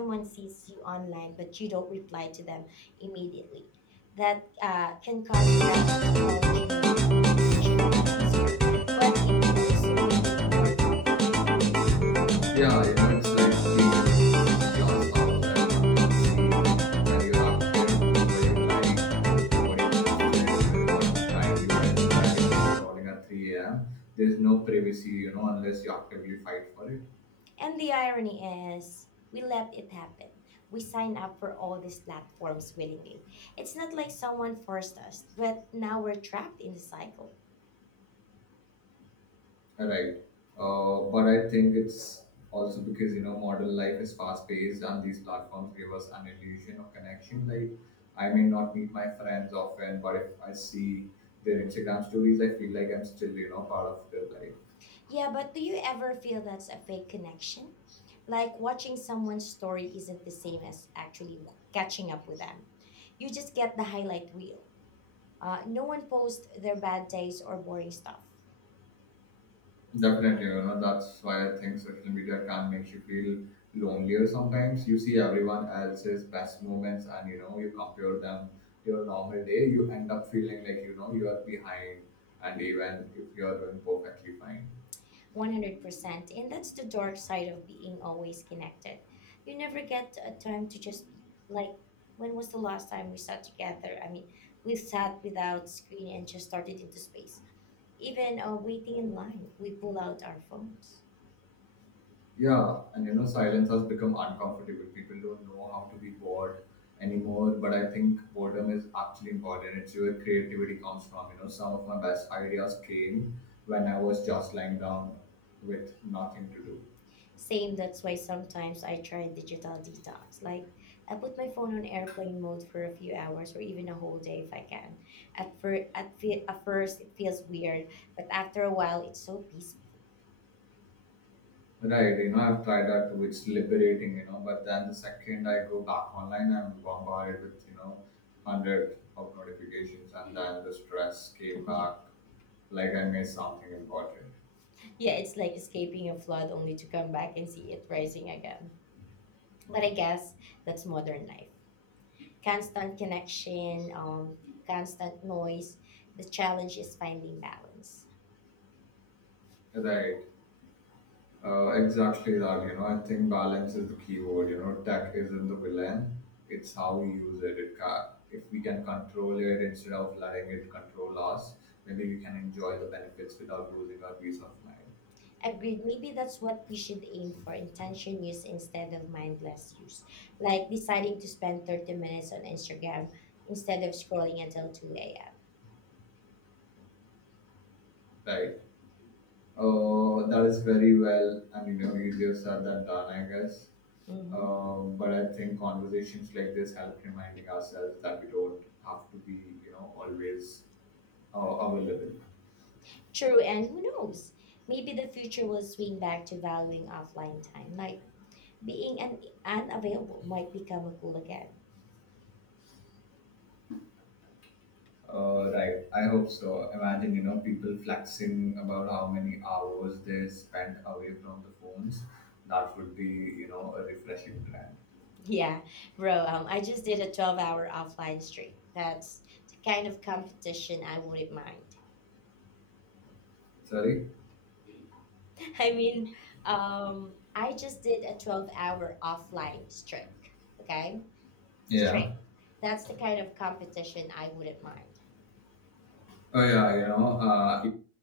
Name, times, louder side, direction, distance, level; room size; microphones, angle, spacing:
voice 1, 0.0-3.6 4.1-11.5 27.6-29.0 29.3-30.3 30.7-37.3 54.8-57.7 58.1-64.6 65.4-68.2 85.1-91.7 92.2-97.4 98.0-101.0 117.1-129.7 135.5-135.6 140.3-140.4 141.7-141.9 144.8-148.7 149.7-151.4 152.2-158.0 175.4-185.3 189.0-189.1 194.1-194.5 197.4-197.5 202.8-204.3 204.7-208.0 208.3-211.6 225.2-229.4 229.6-231.6 234.7-234.9 235.4-240.1 240.7-241.0 241.9-242.1 242.6-244.9, left 4 dB, 55° left, 1.5 m, -35 dB
sound 1, 5.3-22.8, right 2 dB, ahead, 1.2 m, -23 dB
voice 2, 7.4-7.8 12.5-14.3 14.5-16.6 17.1-19.1 19.6-23.8 24.2-27.0 39.8-40.2 40.6-42.2 42.5-47.7 48.2-51.0 51.4-54.5 69.9-73.4 73.7-78.5 78.8-82.0 82.4-84.7 98.9-99.1 102.4-106.6 107.0-113.3 113.7-115.1 115.6-116.8 122.1-122.2 131.8-138.0 138.5-138.9 139.2-142.0 142.7-144.3 159.7-160.2 161.4-166.1 166.5-171.5 171.9-174.5 188.3-188.5 189.6-193.6 194.3-198.6 198.8-199.0 199.3-200.6 201.3-202.2 213.7-213.8 215.1-222.0 222.5-224.7 233.7-234.0 241.7-242.1 246.3-247.7, left 4 dB, 85° left, 3.3 m, -31 dB
8.2 x 4.6 x 3.3 m
cardioid pair, 130°, 35 cm